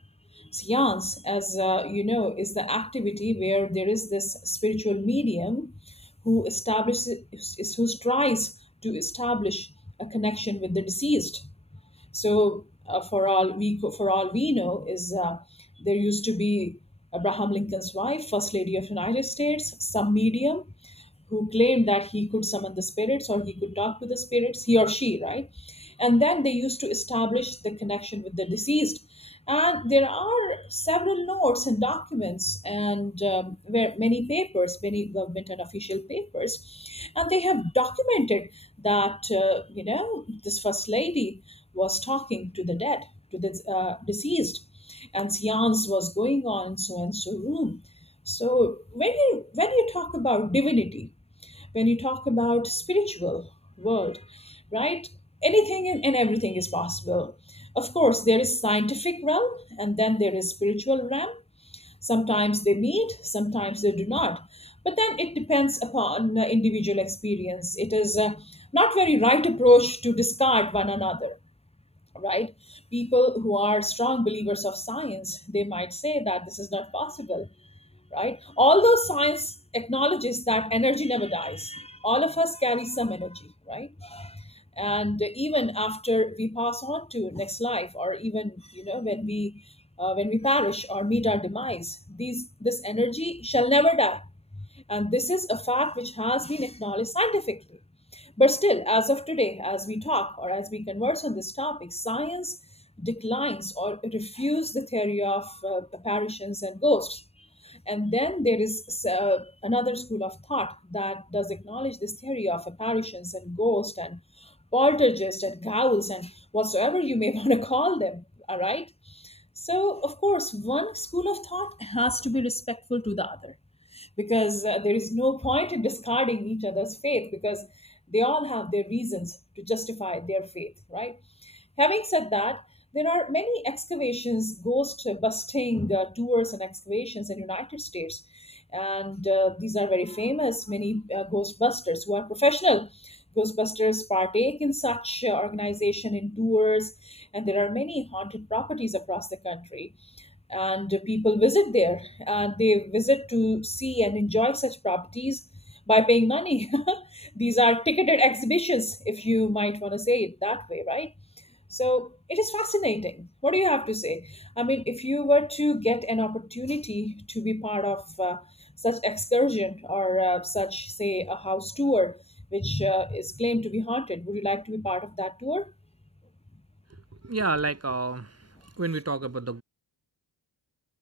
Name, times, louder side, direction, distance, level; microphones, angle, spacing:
voice 1, 0.3-6.0 6.2-8.5 8.8-9.7 10.0-11.5 12.1-15.4 15.8-16.8 17.1-21.1 21.3-47.8 48.3-51.1 51.4-53.5 53.8-55.1 55.4-61.4 61.7-71.4 72.1-77.5 78.1-89.6 90.0-94.3 94.9-97.6 98.1-102.6 103.0-107.2 107.6-123.5 123.9-131.2 131.4-132.6 132.9-149.9 150.2-155.4 155.7-161.1 161.7-168.5 168.8-172.2 172.5-175.7, left 1 dB, 10° left, 2.6 m, -26 dB
voice 2, 177.2-178.4 178.8-179.6, right 3 dB, 30° right, 3.9 m, -28 dB
cardioid pair, 60°, 50 cm